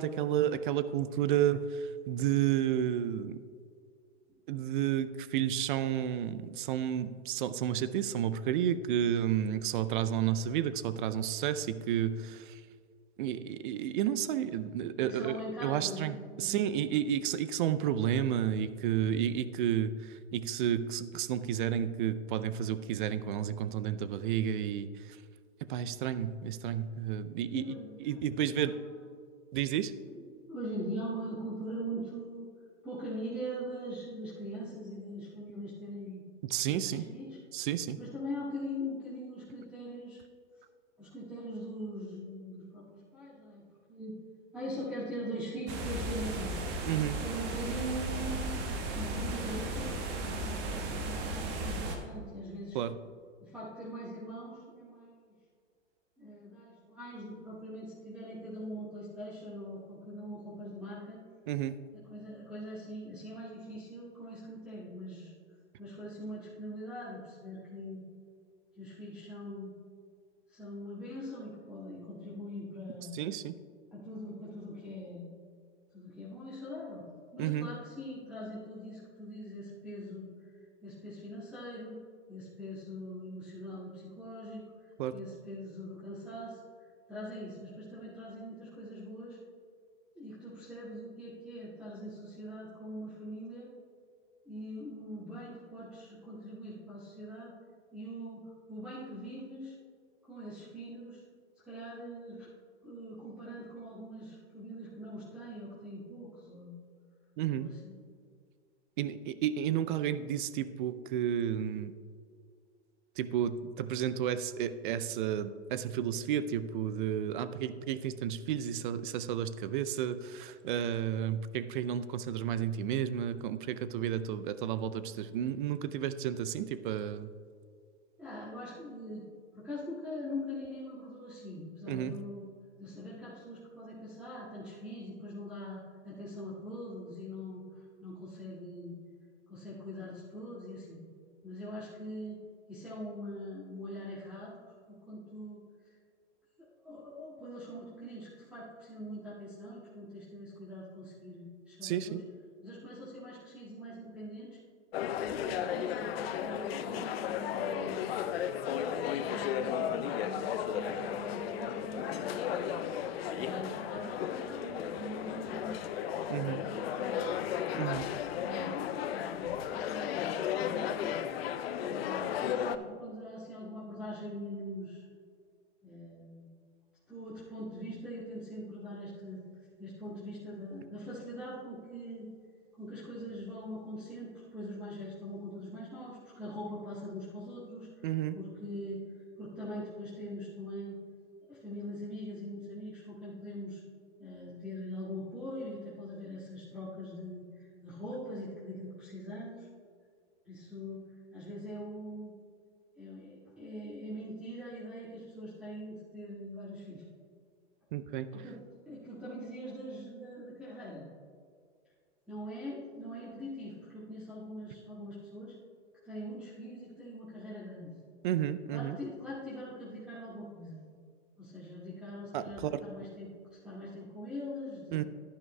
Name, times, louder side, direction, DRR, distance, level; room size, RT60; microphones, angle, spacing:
voice 1, 0.0-3.4 4.5-12.6 13.2-24.9 25.7-27.6 28.0-28.8 29.5-29.9 36.5-37.1 37.5-38.0 46.9-47.2 52.7-52.9 61.5-61.8 73.1-73.6 77.4-77.7 85.0-85.1 107.4-107.7 109.0-111.9 113.2-127.3 131.9-132.2 151.8-152.2 166.3-166.6 167.7-168.1 188.0-188.4 207.9-208.3 218.2-219.0 222.3-222.8 224.9-225.0, right 10 dB, 50° right, 14 dB, 0.5 m, -31 dB
voice 2, 15.0-16.9 27.5-29.0 30.1-30.2 30.5-32.5 32.8-36.2 36.7-37.4 38.0-40.2 41.0-43.6 43.9-44.1 44.5-46.5 47.2-48.5 48.9-52.8 53.4-55.3 56.2-61.2 62.0-65.3 65.8-68.0 68.8-69.7 70.5-73.1 73.9-75.3 75.9-80.3 80.8-82.0 82.3-84.6 85.1-86.6 87.1-89.4 90.2-93.7 94.5-97.5 97.9-99.7 100.2-101.2 101.6-102.5 102.8-106.8 107.5-108.0 128.2-129.2 129.5-132.4 132.8-138.9 139.5-141.0 141.4-142.4 142.7-144.5 144.9-145.6 146.8-152.2 152.6-154.6 155.2-158.1 158.7-162.7 163.3-165.9 166.2-167.3 168.3-171.1 171.7-175.0 175.8-176.5 177.1-179.4 179.8-182.3 182.8-188.1 188.3-189.0 189.4-191.0 191.5-193.8 194.2-199.7 200.4-201.0 201.3-202.3 203.0-207.0 208.3-208.6 208.9-211.1 212.3-215.5 216.0-217.9 218.7-220.8 221.4-223.3 223.6-225.0, equal, 5° right, -10 dB, 2.1 m, -42 dB
sound 1, 45.7-52.0, right 1 dB, 30° right, 1.2 m, -35 dB
sound 2, 154.9-172.8, left 9 dB, 60° left, 0.5 m, -34 dB
11.5 x 10.5 x 2.2 m, 2.1 s
hypercardioid pair, 115°, 34 cm